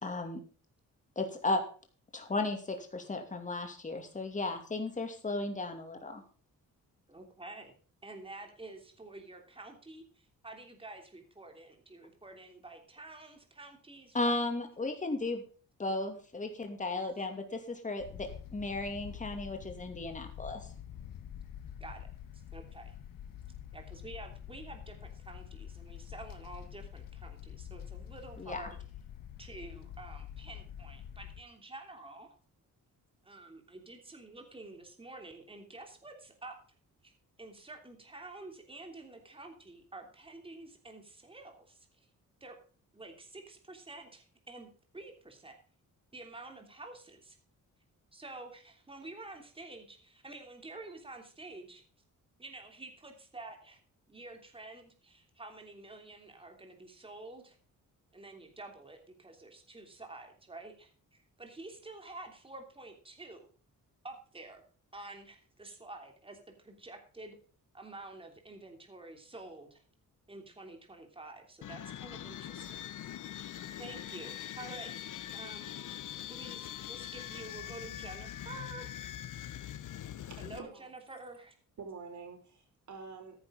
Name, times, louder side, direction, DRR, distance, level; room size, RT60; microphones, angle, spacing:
voice 1, 0.0-0.4 1.2-1.6 2.1-6.2 14.1-15.4 15.8-20.7 28.4-28.7, left 2 dB, 25° left, 5 dB, 2.6 m, -35 dB
voice 2, 7.1-7.7 8.0-14.4 17.2-17.3 21.8-22.1 22.5-22.9 23.7-28.8 29.4-32.3 33.2-36.6 37.0-37.1 37.4-42.1 42.4-42.6 42.9-45.6 46.1-47.4 48.1-51.8 52.4-53.8 54.1-57.6 58.1-63.5 64.0-64.6 64.9-67.4 67.7-69.8 70.3-73.1 73.8-75.7 76.3-79.0 80.4-81.5, right 2 dB, 15° right, 4 dB, 3.1 m, -49 dB
sound 1, 18.0-31.4, left 9 dB, 90° left, 1.3 m, -47 dB
sound 2, 71.6-80.6, left 11 dB, 65° left, 0.9 m, -43 dB
voice 3, 80.3-81.2 81.8-83.4, right 5 dB, 60° right, 3 dB, 5.3 m, -48 dB
14.0 x 10.5 x 3.9 m, 0.40 s
cardioid pair, 130°, 33 cm